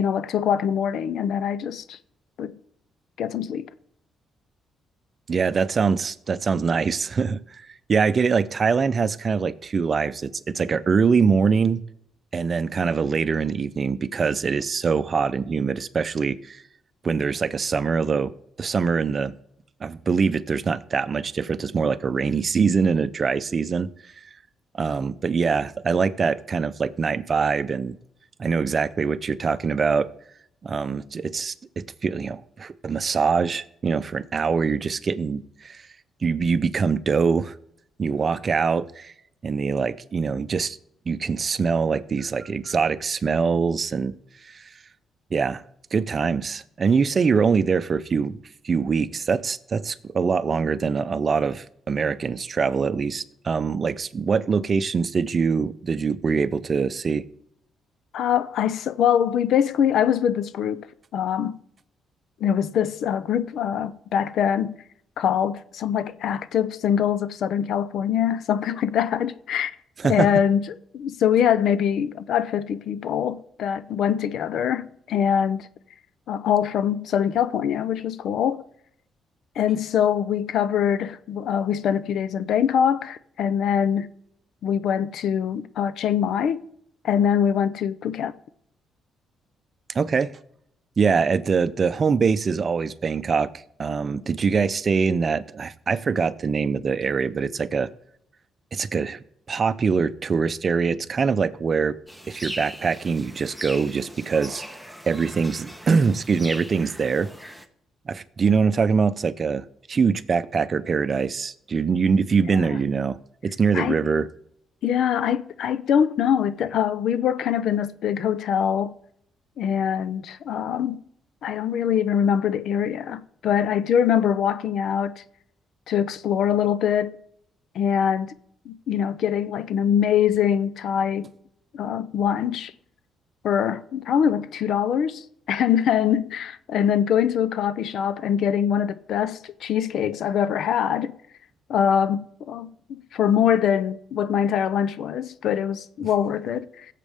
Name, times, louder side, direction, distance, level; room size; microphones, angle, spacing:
voice 1, 0.0-2.0 2.4-2.5 3.2-3.7 58.1-60.9 61.1-61.6 62.4-64.8 65.2-69.7 70.1-70.7 70.9-75.7 76.3-78.6 79.6-84.1 84.6-86.6 87.0-88.3 112.5-112.7 113.7-114.0 114.8-118.9 119.6-121.0 121.4-125.2 125.9-127.2 127.7-128.3 128.7-131.3 131.7-132.7 133.4-141.1 141.7-146.9, left 8 dB, 75° left, 0.5 m, -23 dB
voice 2, 5.3-7.6 7.9-11.8 12.3-16.6 17.0-18.3 18.6-19.3 19.8-23.9 24.2-24.3 24.8-28.0 28.4-30.1 30.6-35.9 36.2-37.6 38.0-39.1 39.4-40.8 41.1-44.1 44.4-44.7 45.3-45.6 45.9-48.4 48.6-57.2 70.0-70.3 89.9-90.3 91.0-93.5 93.8-97.9 98.7-102.0 102.3-104.6 105.1-107.3 108.1-114.3, right 5 dB, 40° right, 0.6 m, -23 dB
sound 1, 102.1-107.7, equal, 5° left, 1.0 m, -39 dB
16.0 x 7.5 x 3.5 m
cardioid pair, 90°, 0 cm